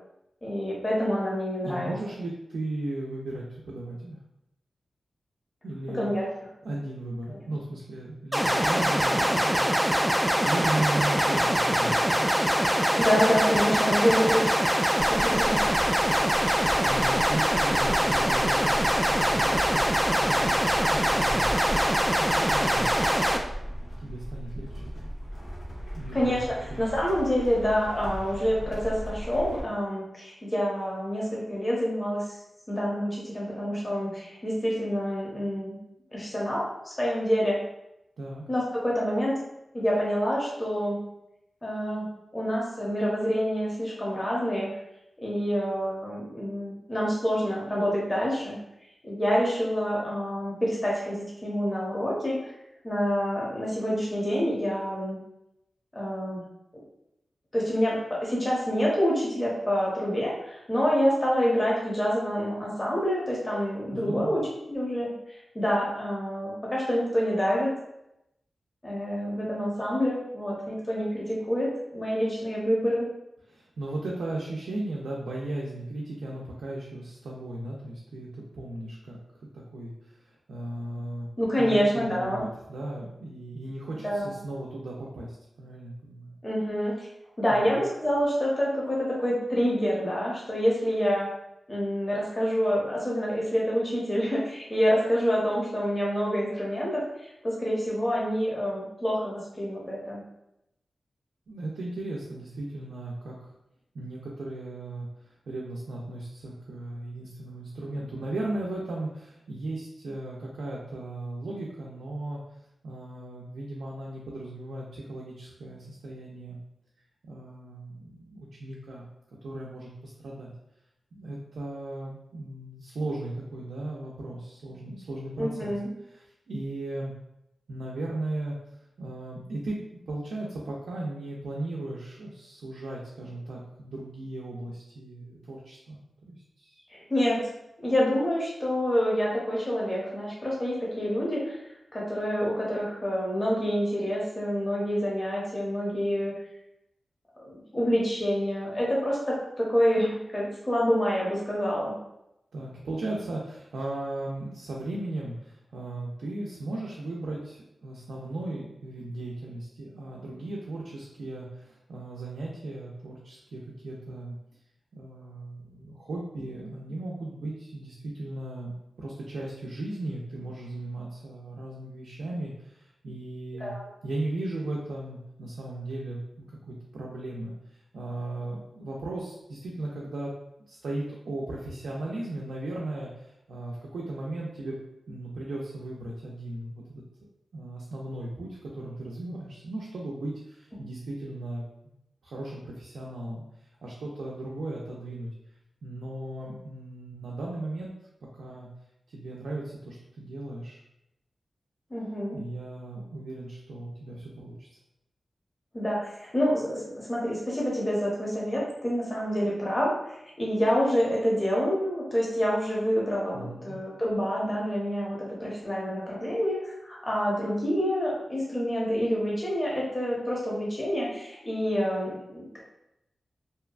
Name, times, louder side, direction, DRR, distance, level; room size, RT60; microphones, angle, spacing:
voice 1, 0.4-1.9 5.9-6.3 13.0-14.6 15.1-15.6 26.1-26.4 26.8-32.3 32.7-35.8 36.1-37.6 38.5-39.4 39.7-41.0 41.6-44.7 45.2-48.6 49.0-52.5 52.8-55.2 55.9-56.4 57.5-64.4 64.7-67.7 68.8-73.0 81.4-82.4 84.0-84.3 86.4-87.1 87.4-91.3 91.7-100.2 125.4-125.9 136.9-137.4 137.8-141.6 141.9-146.3 147.4-152.0 173.6-173.9 201.9-202.4 205.7-222.6, equal, 30° left, -5 dB, 0.8 m, -27 dB
voice 2, 1.6-4.2 5.6-6.1 6.6-9.7 10.1-12.3 16.5-21.5 22.3-22.9 24.0-24.8 26.0-26.4 26.7-26.8 38.2-38.4 63.9-64.4 73.5-79.2 79.5-81.3 81.6-86.4 87.5-87.8 101.5-103.5 103.9-112.4 112.8-116.6 117.2-119.0 119.4-120.5 121.1-125.8 126.1-127.1 127.7-128.6 129.0-136.8 152.5-164.4 164.9-173.7 174.0-180.3 180.7-184.8 185.1-187.0 187.5-192.0 192.2-193.4 193.8-195.3 195.8-197.9 198.4-198.7 199.1-200.8 202.3-204.7 213.3-213.8, right 2 dB, 90° right, -4 dB, 0.4 m, -36 dB
sound 1, 8.3-23.4, equal, 10° right, 0.3 m, -23 dB
sound 2, 15.0-29.6, equal, 60° left, 0.9 m, -38 dB
2.7 x 2.2 x 2.3 m, 0.86 s
cardioid pair, 55°, 0 cm